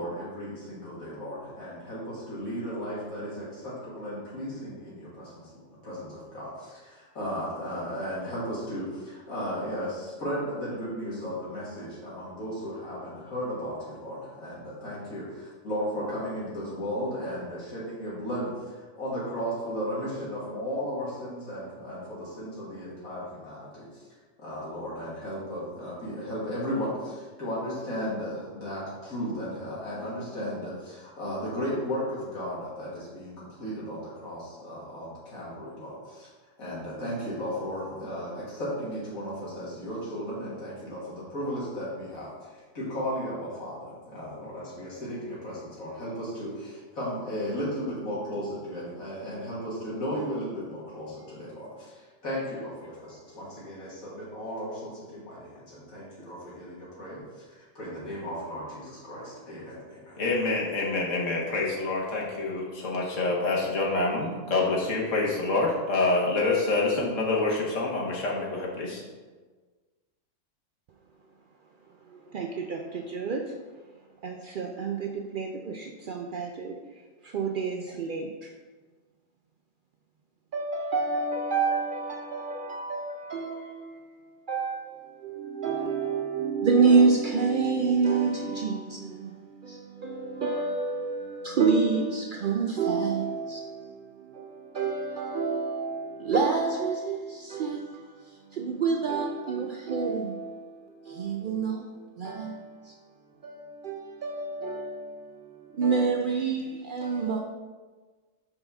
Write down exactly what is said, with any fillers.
every single day, Lord, and help us to lead a life that is acceptable and pleasing in your presence, presence of God. Uh, uh, and help us to uh, yeah, spread the good news of the message among those who haven't heard about you, Lord. And uh, thank you, Lord, for coming into this world and uh, shedding your blood on the cross for the remission of all our sins and, and for the sins of the entire humanity, uh, Lord. And help uh, uh, be, help everyone to understand uh, that truth and, uh, and understand uh, the great work of God that is being completed on the cross uh, on the Calvary, Lord. And uh, thank you, Lord, for uh, accepting each one of us as your children. And thank you, Lord, for the privilege that we have to call you our Father. Uh, Lord, as we are sitting in your presence, Lord, help us to come a little bit more closer to you and, and help us to know you a little bit more closer today, Lord. Thank you, Lord, for your presence. Once again, I submit all our sins into your mighty hands. And thank you, Lord, for hearing your prayer. Pray in the name of Lord Jesus Christ. Amen. Amen, amen, amen. Praise the Lord. Thank you so much, uh, Pastor John Mammon. God bless you. Praise the Lord. Uh, let us uh, listen to another worship song. Uh, Mishami, go ahead, please. Thank you, Doctor George. Uh, so I'm going to play the worship song titled Four Days Late. The news came to Jesus. Please come fast. Lazarus is sick, and without your help, he will not last. Mary and Martha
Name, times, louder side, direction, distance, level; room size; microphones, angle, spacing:
voice 1, 0.0-24.1 24.4-36.3 36.6-57.2 57.5-60.2, equal, 85° left, 2.1 m, -35 dB
voice 2, 60.2-69.0, left 3 dB, 65° left, 1.5 m, -27 dB
voice 3, 72.0-73.5 74.2-76.7 77.2-78.5 80.5-107.4, right 4 dB, 80° right, 0.4 m, -28 dB
5.6 x 5.4 x 3.5 m
omnidirectional pair, 1.4 m